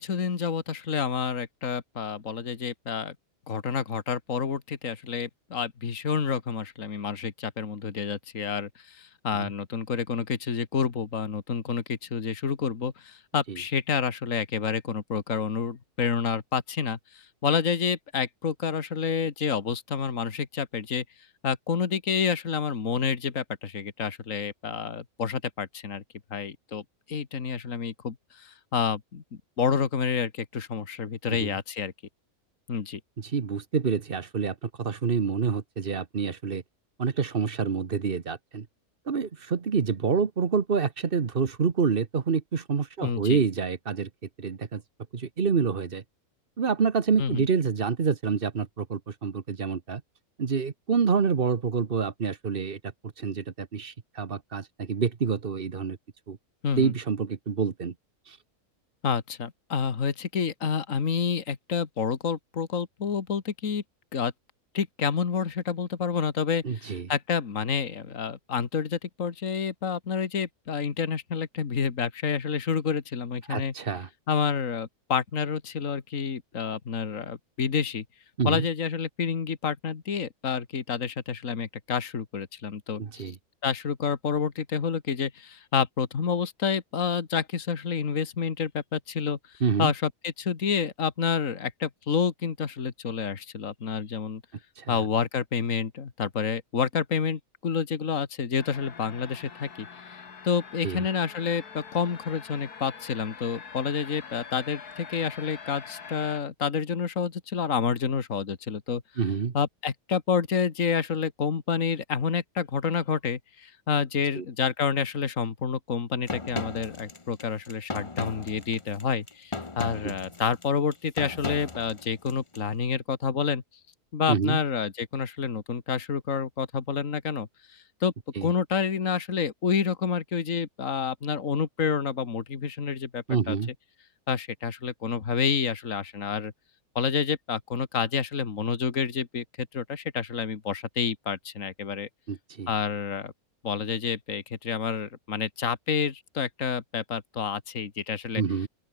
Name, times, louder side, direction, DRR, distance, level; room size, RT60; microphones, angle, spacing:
voice 1, 0.0-3.2 3.5-21.0 21.4-26.0 26.3-26.8 27.1-29.2 29.6-31.9 32.7-33.0 43.0-43.4 47.2-47.5 56.6-56.9 59.0-63.8 64.1-64.3 64.7-73.7 74.3-78.0 78.4-83.3 83.6-89.4 89.8-94.4 94.9-109.0 109.5-123.6 124.1-128.1 128.4-133.6 134.3-136.5 137.0-142.1 142.7-143.3 143.6-148.4, left 6 dB, 60° left, 2.1 m, -29 dB
voice 2, 33.2-36.6 37.0-38.7 39.1-44.1 44.4-44.8 45.1-46.0 46.6-50.0 50.4-52.8 53.2-56.0 56.3-56.4 56.7-57.9 58.3-58.4 66.6-67.1 73.5-74.1 78.4-78.7 83.0-83.3 89.6-89.9 94.8-94.9 100.8-101.1 109.2-109.5 114.4-114.5 120.0-120.1 124.3-124.6 128.4-128.5 133.3-133.7 142.3-142.7 148.3-148.7, right 5 dB, 40° right, 1.2 m, -27 dB
sound 1, 98.6-106.4, left 6 dB, 85° left, 2.4 m, -45 dB
sound 2, 116.3-122.6, left 3 dB, 25° left, 1.0 m, -36 dB
open air
omnidirectional pair, 1.6 m